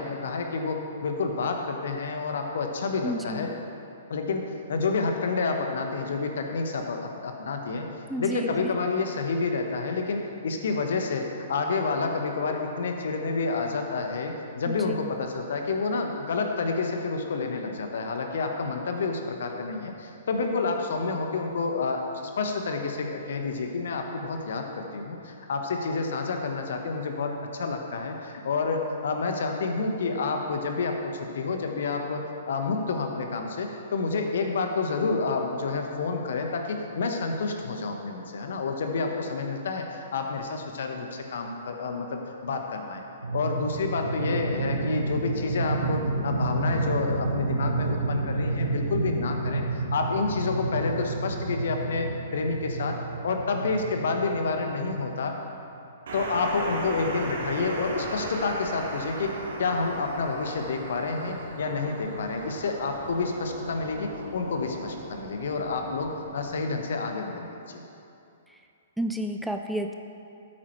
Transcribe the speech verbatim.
आपने कहा है कि वो बिल्कुल बात करते हैं और आपको अच्छा भी लगता जी। है। लेकिन अ, जो भी हथकंडे आप अपनाती हैं, जो भी टेक्निक्स आप अप अपनाती हैं, देखिए जी, जी। कभी-कभार ये सही भी रहता है, लेकिन इसकी वजह से आगे वाला कभी-कभार इतने चिढ़ में भी आ जाता है, जब भी उनको जी। पता चलता है कि वो ना गलत तरीके से फिर उसको लेने लग जाता है। हालाँकि आपका मंतव्य उस प्रकार का नहीं है, तो बिल्कुल आप सौम्य होके उनको अ, स्पष्ट तरीके से क कह दीजिए कि मैं आपको बहुत याद करती हूँ, आपसे चीज़ें साझा करना चाहती हूँ, मुझे बहुत अच्छा लगता है और अ, मैं चाहती हूँ कि आप जब भी आपको छुट्टी हो, जब भी आप अ, मुक्त हो अपने काम से, तो मुझे एक बार तो ज़रूर अ, जो है फ़ोन करें ताकि मैं संतुष्ट हो जाऊँ अपने मन से, है ना? और जब भी आपको समय मिलता है, आप मेरे साथ सुचारू रूप से काम क अ, मतलब बात कर पाएँ। और दूसरी बात तो ये है कि जो भी चीज़ें आप अ, भावनाएँ जो अपने दिमाग में उत्पन्न कर रही हैं, बिल्कुल भी ना करें। आप इन चीज़ों को पहले तो स्पष्ट कीजिए अपने प्रेमी के साथ और तब भी इसके बाद भी निवारण नहीं होता, तो आप उनको एक दिन बिठाइए और स्पष्टता के साथ पूछिए कि क्या हम अपना भविष्य देख पा रहे हैं या नहीं देख पा रहे हैं। इससे आपको भी स्पष्टता मिलेगी, उनको भी स्पष्टता मिलेगी और आप लोग अ, सही ढंग से आगे बढ़ेंगे। जी। जी, काफ़ी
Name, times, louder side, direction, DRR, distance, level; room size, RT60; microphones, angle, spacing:
voice 1, 0.0-3.5 4.1-7.9 8.2-43.0 43.3-53.0 53.2-55.4 56.1-59.3 59.6-67.8, left 4 dB, 65° left, 3 dB, 1.2 m, -29 dB
voice 2, 3.0-3.5 8.1-8.7 14.7-15.2 68.5-68.6 69.0-69.9, equal, 5° right, 4 dB, 0.4 m, -31 dB
sound 1, 43.2-55.5, right 3 dB, 90° right, 1.4 m, -30 dB
sound 2, 56.1-66.5, right 2 dB, 65° right, 2.3 m, -37 dB
13.0 x 8.8 x 3.3 m, 2.7 s
figure-of-eight pair, 115°, 0 cm